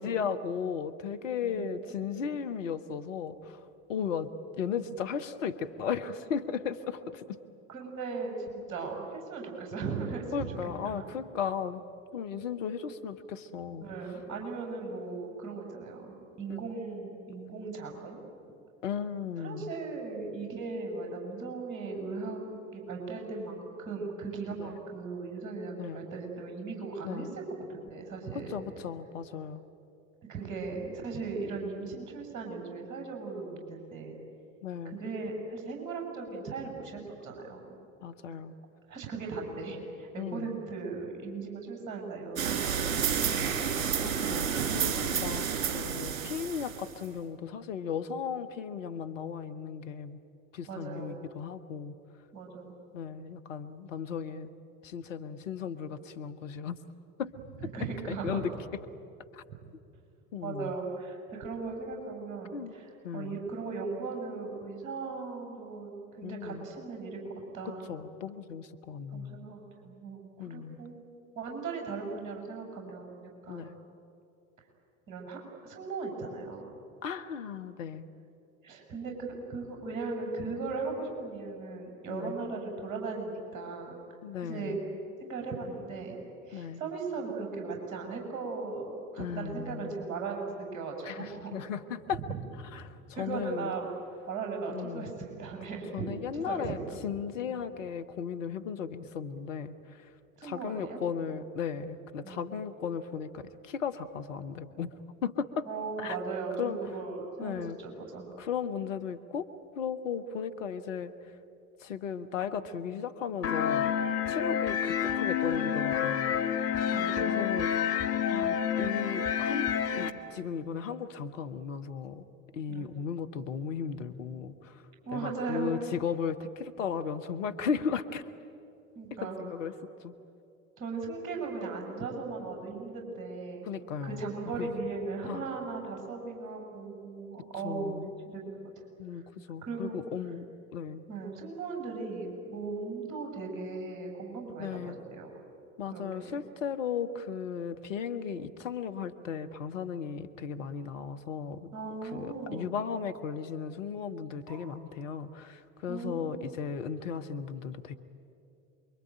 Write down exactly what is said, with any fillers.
진지하고 되게 진심이었어서 어, 야, 얘네 진짜 할 수도 있겠다 이런 생각을 했었거든요. 근데 진짜 했으면 좋겠어요. 했으면 그러니까 아 좋겠다. 그러니까 좀 인생 좀 해줬으면 좋겠어. 네. 아니면은 뭐 그런 거 있잖아요. 음, 인공 인공 자궁? 음, 사실 이게 막 남성의 의학이 발달된 만큼 그 기관과 그 유전의학이 네, 발달됐다면 이미 그거 네, 가능했을 것 같은데 그쵸, 사실 그쵸, 맞아요. 그게 사실 이런 임신 출산 요즘에 사회적으로는 있는데 네, 그게 사실 생물학적인 차이를 무시할 수 없잖아요. 맞아요. 사실 그게 다인데 백 음, 퍼센트 임신과 출산은 다 여성이라고 하지만 막 그 피임약 같은 경우도 사실 여성 피임약만 나와 있는 게 비슷한 맞아요. 내용이기도 하고, 맞아요. 네, 약간 남성의 신체는 신성불가침한 것이라서 약간 이런 그러니까 느낌. 음, 맞아요. 근데 그런 걸 생각하면 음, 어, 이, 네, 그런 거 연구하는 의사도 굉장히 음, 가치 있는 일일 것 그쵸. 너무 같다라고 재밌을 것 같네요. 생각돼요. 음, 그리고 완전히 다른 분야로 생각하면 네. 약간 이런 학, 승무원 있잖아요. 아, 네, 근데 그, 그거, 왜냐하면 그거를 하고 싶은 이유는 여러 네, 나라를 돌아다니니까 네, 사실 생각을 해봤는데 네. 서비스업이 그렇게 맞지 않을 것 같다는 생각을 지금 음, 말하면서 느껴가지고 그거는 저는, 아 말하려다가 음, 취소했습니다. 네. 저는 옛날에 취소하겠습니다. 진지하게 고민을 해본 적이 있었는데, 자격 승무원을요? 요건을, 네, 근데 자격 요건을 보니까 이제 키가 작아서 안 되고, 어, 맞아요. 그런, 저도 그거 네, 생각했었죠, 맞아. 그런 문제도 있고, 그러고 보니까 이제 지금 나이가 들기 시작하면서 체력이 급격하게 떨어지더라고요. 그래서, 아, 이, 한, 이, 지금 이번에 한국 잠깐 오면서 이 음. 오는 것도 너무 힘들고, 내가 그 맞아요. 직업을 택했더라면 정말 큰일 났겠다, 이런 그러니까 생각을 했었죠. 저는 승객으로 그냥 앉아서만 와도 힘든데 그 그니까요. 장거리 그, 비행을 아, 하나하나 다 서빙하고 어우 그쵸. 진짜 힘든 것 같아요. 음, 그죠. 그리고, 그리고, 음, 네. 네, 승무원들이 몸도 되게 건강도 많이 네. 나빠진대요. 맞아요. 그런데 실제로 그 비행기 이착륙 할 때 방사능이 되게 많이 나와서 그 어, 유방암에 걸리시는 승무원분들이 되게 많대요. 그래서 음, 이제 은퇴하시는 분들도 되게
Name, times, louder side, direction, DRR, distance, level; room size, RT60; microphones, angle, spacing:
voice 1, 0.0-3.6 3.9-4.3 4.6-7.4 10.3-11.8 12.1-14.2 16.5-16.6 18.8-19.7 24.6-24.8 25.8-26.0 27.0-27.3 28.3-29.6 34.6-35.0 38.0-38.5 40.2-40.6 44.0-45.5 45.7-50.2 50.5-52.0 52.9-54.5 54.8-56.8 57.2-57.3 57.8-58.5 59.3-59.4 60.3-60.8 62.5-62.7 63.0-63.4 66.2-66.7 67.6-69.4 70.4-70.8 73.5-73.8 77.0-78.1 82.1-82.4 84.2-84.8 86.5-86.8 89.2-90.0 91.0-92.2 92.6-93.7 94.7-95.1 95.9-100.1 100.4-104.9 105.2-105.7 106.0-106.2 106.6-106.8 107.4-107.8 108.4-109.5 109.7-111.1 111.8-113.9 114.3-116.3 116.6-116.8 117.2-119.7 119.9-122.2 122.5-124.8 125.1-128.3 129.2-129.7 130.0-130.1 133.6-134.3 134.6-134.8 135.3-135.5 137.6-138.1 139.0-140.4 140.7-141.0 144.6-145.0 145.8-151.7 152.0-158.0, left 7 dB, 70° left, 11 dB, 1.3 m, -36 dB
voice 2, 1.4-2.4 7.7-10.6 10.8-10.9 13.8-18.2 19.4-27.4 27.7-28.5 30.3-34.1 34.9-37.8 38.9-44.9 50.7-51.2 52.3-52.8 57.7-58.4 60.4-62.9 63.1-67.9 69.1-71.1 71.4-73.8 75.1-76.7 78.6-84.0 84.4-84.8 85.2-86.2 86.4-91.6 92.3-92.4 93.1-93.9 94.3-96.0 96.3-97.0 97.5-97.6 100.4-101.0 102.2-102.4 105.7-108.2 116.9-117.3 122.7-122.8 125.0-125.7 129.0-129.4 130.8-133.7 134.0-138.0 138.3-138.6 139.6-140.0 141.1-145.3 145.9-146.4 151.7-152.7 154.5-154.7 155.9-156.4, right 4 dB, 50° right, 1 dB, 7.5 m, -38 dB
sound 1, 42.4-47.0, right 7 dB, 70° right, 2.9 m, -30 dB
sound 2, 113.4-120.1, left 9 dB, 35° left, 1.8 m, -29 dB
28.0 x 23.5 x 9.0 m, 2.6 s
figure-of-eight pair, 65°, 40 cm